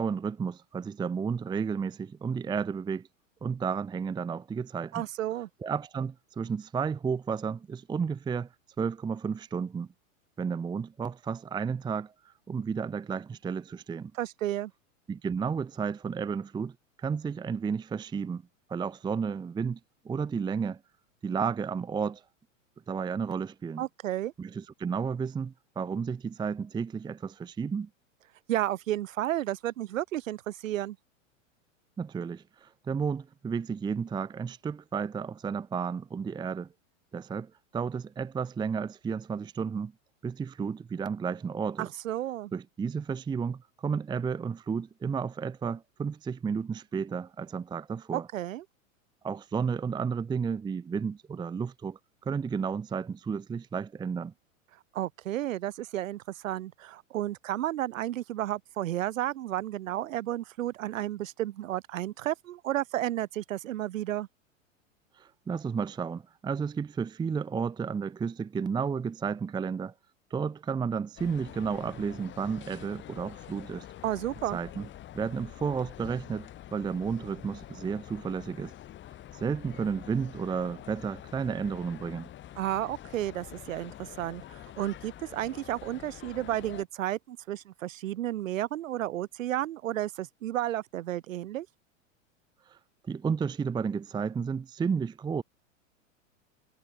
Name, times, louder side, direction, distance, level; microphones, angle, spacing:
voice 1, 0.0-3.1 3.4-5.0 5.6-8.5 8.8-9.9 10.4-14.1 15.1-18.4 18.7-19.8 20.0-20.8 21.2-22.2 22.9-23.8 24.4-27.9 32.0-36.7 37.1-39.9 40.2-41.9 42.5-48.3 49.2-54.3 65.2-69.9 70.3-73.9 74.5-74.9 75.1-78.7 79.3-82.3 92.7-92.8 93.1-95.4, right 6 dB, 10° right, 0.7 m, -32 dB
voice 2, 4.9-5.5 14.2-14.7 23.8-24.3 28.5-31.0 41.8-42.5 48.1-48.6 54.9-64.3 74.0-74.6 82.6-91.7, right 13 dB, 75° right, 1.5 m, -32 dB
sound 1, 71.2-86.8, left 12 dB, 30° left, 1.6 m, -46 dB
hypercardioid pair, 110°, 40 cm